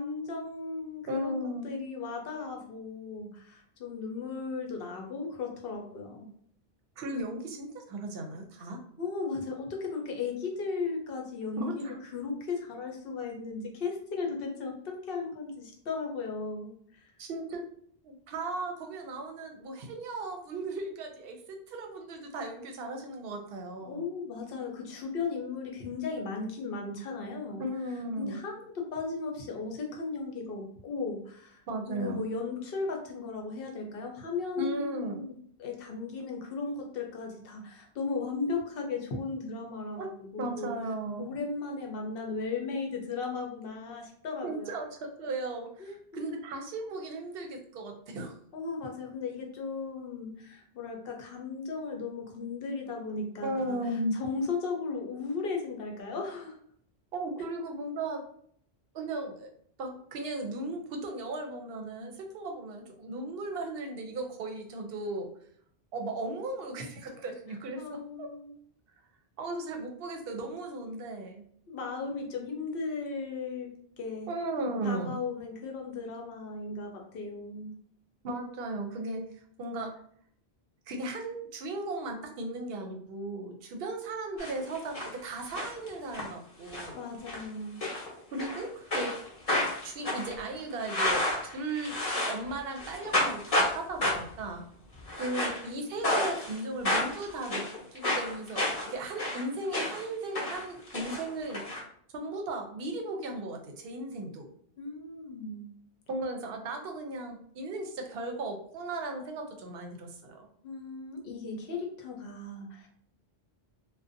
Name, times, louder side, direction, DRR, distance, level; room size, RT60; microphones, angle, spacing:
voice 1, 0.0-6.3 9.0-17.1 23.9-27.6 28.2-31.6 31.9-40.1 40.3-40.7 41.2-44.7 45.8-46.0 48.5-53.8 54.1-56.6 67.8-68.5 71.7-73.7 74.0-74.3 74.8-77.7 86.9-87.8 104.8-105.7 110.6-112.9, left 4 dB, 65° left, 1 dB, 0.8 m, -36 dB
voice 2, 1.1-1.7 7.0-8.8 11.6-12.1 17.2-17.6 18.0-24.0 27.6-28.4 31.7-32.3 34.6-35.2 40.0-40.1 40.4-41.3 44.4-48.3 53.4-54.2 57.1-58.2 58.9-59.5 59.8-65.3 65.9-68.3 69.4-71.4 74.3-75.2 78.2-79.3 79.6-79.9 80.9-87.0 88.3-89.1 89.8-91.3 91.5-94.7 95.1-97.6 97.9-101.6 102.1-104.5 106.1-110.5, right 2 dB, 70° right, 3 dB, 0.7 m, -36 dB
sound 1, 84.4-85.1 85.4-86.3 86.7-86.9 87.3-87.4 87.8-88.6 88.9-92.5 92.8-93.7 94.0-94.4 95.0-95.7 96.0-96.6 96.8-100.1 100.3-101.8, left 1 dB, 40° left, 0.8 m, -30 dB
2.5 x 2.1 x 2.5 m, 0.63 s
omnidirectional pair, 1.1 m